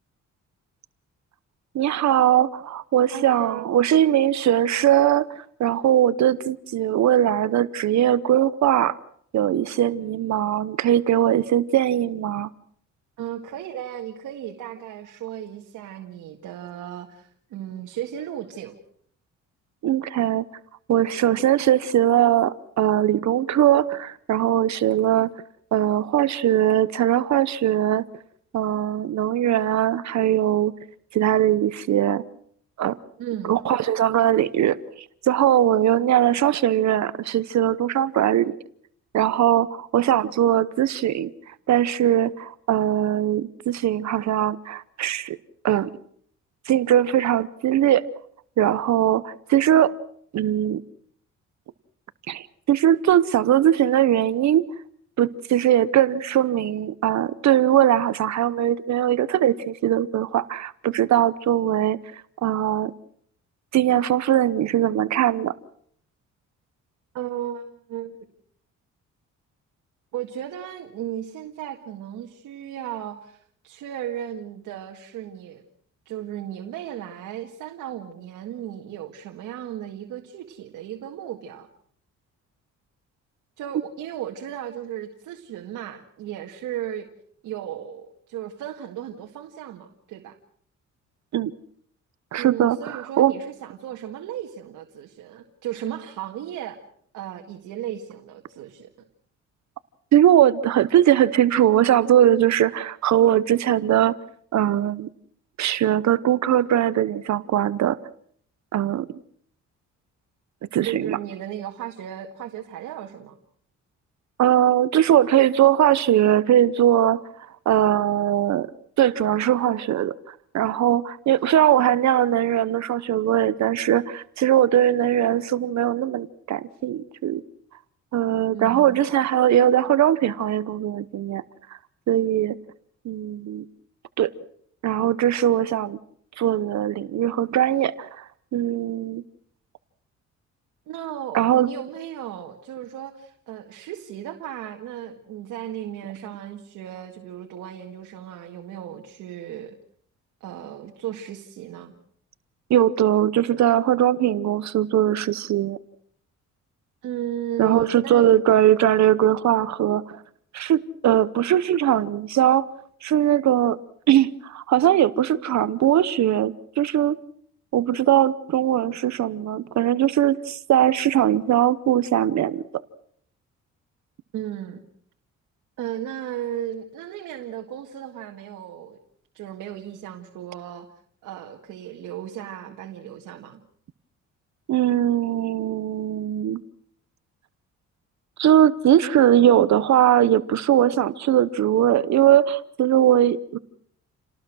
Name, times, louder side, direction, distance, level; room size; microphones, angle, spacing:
voice 1, 1.7-9.0 9.3-12.5 19.8-20.4 20.9-25.3 25.7-28.0 28.5-30.7 31.1-32.2 32.8-33.0 33.5-38.6 39.1-45.4 45.6-45.9 46.7-48.1 48.6-50.0 50.3-50.8 52.3-54.6 55.2-62.0 62.4-62.9 63.7-65.5 91.3-91.5 92.3-93.3 100.1-104.1 104.5-105.1 105.6-108.0 108.7-109.1 110.7-111.2 114.4-117.2 117.7-118.7 119.0-120.1 120.5-127.4 128.1-131.4 132.1-132.6 133.0-133.6 134.2-134.3 134.8-136.0 136.4-138.2 138.5-139.2 141.3-141.7 152.7-155.8 157.6-160.2 160.5-162.6 163.0-163.8 164.1-167.2 167.7-172.6 184.7-186.6 188.4-193.6, right 11 dB, 65° right, 0.9 m, -20 dB
voice 2, 3.1-3.7 13.2-18.8 33.2-33.5 67.1-68.3 70.1-75.6 76.1-81.7 83.6-87.1 87.4-90.4 92.4-96.8 97.1-98.9 110.8-113.4 128.5-129.0 140.9-149.8 150.4-151.9 157.0-158.2 174.3-174.8 175.8-179.0 179.3-180.9 181.2-183.6, right 11 dB, 85° right, 2.0 m, -35 dB
29.5 x 18.5 x 6.3 m
cardioid pair, 90°, 30 cm